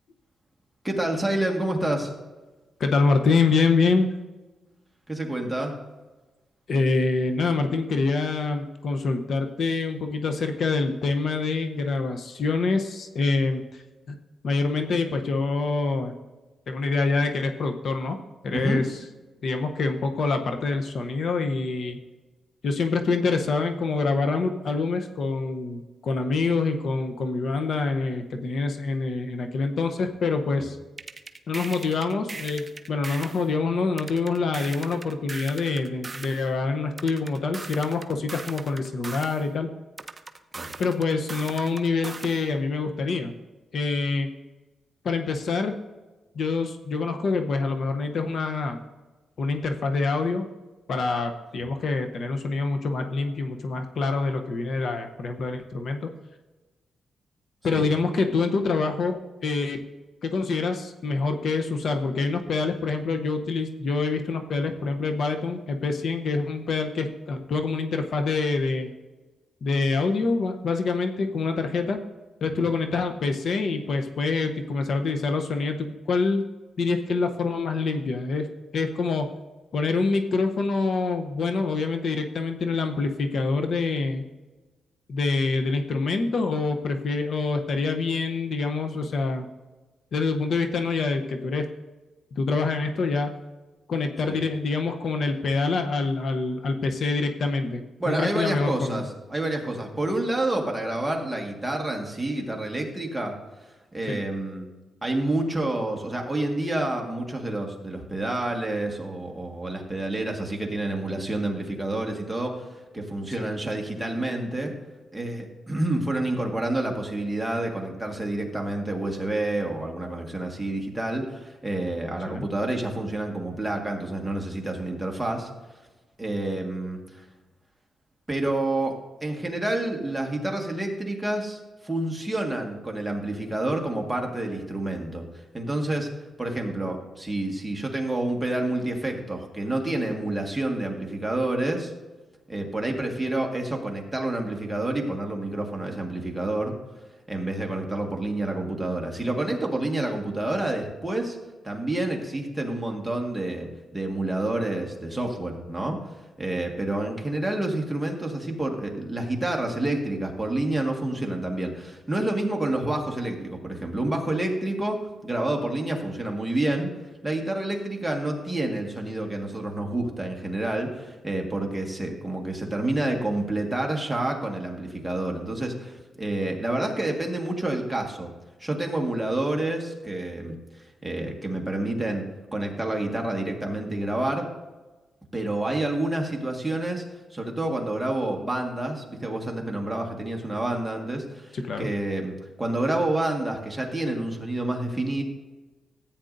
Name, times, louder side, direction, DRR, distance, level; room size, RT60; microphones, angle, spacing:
voice 1, 0.8-2.1 5.1-5.7 18.5-18.8 40.5-40.7 57.7-57.8 72.6-72.7 94.2-94.4 98.0-103.3 103.9-104.7 105.0-112.5 112.9-114.7 115.1-125.5 126.2-127.2 128.3-128.9 129.2-135.2 135.5-136.1 136.4-141.9 142.5-146.7 147.3-151.4 151.6-166.9 167.2-178.3 178.6-180.6 181.0-182.2 182.5-184.4 185.3-187.0 187.3-195.2, right 1 dB, 10° right, 0 dB, 1.6 m, -28 dB
voice 2, 2.8-4.1 6.7-14.2 14.4-16.1 16.7-18.2 18.4-19.0 19.4-22.0 22.6-30.8 31.5-39.7 40.8-43.3 43.7-44.3 45.0-45.7 46.3-48.8 49.4-50.5 50.9-56.1 57.6-59.8 60.2-68.9 69.6-72.0 72.4-76.4 76.8-78.5 78.7-79.3 79.7-84.2 85.1-89.5 90.1-91.7 92.3-93.3 93.9-99.0 104.1-104.2 113.4-113.5 122.2-122.5 191.5-191.9, left 4 dB, 60° left, 6 dB, 0.8 m, -26 dB
sound 1, 31.0-33.4 34.0-36.4 37.0-39.4 40.0-42.4, right 3 dB, 25° right, 0.6 m, -39 dB
14.0 x 8.8 x 2.6 m, 1.2 s
cardioid pair, 125°, 0 cm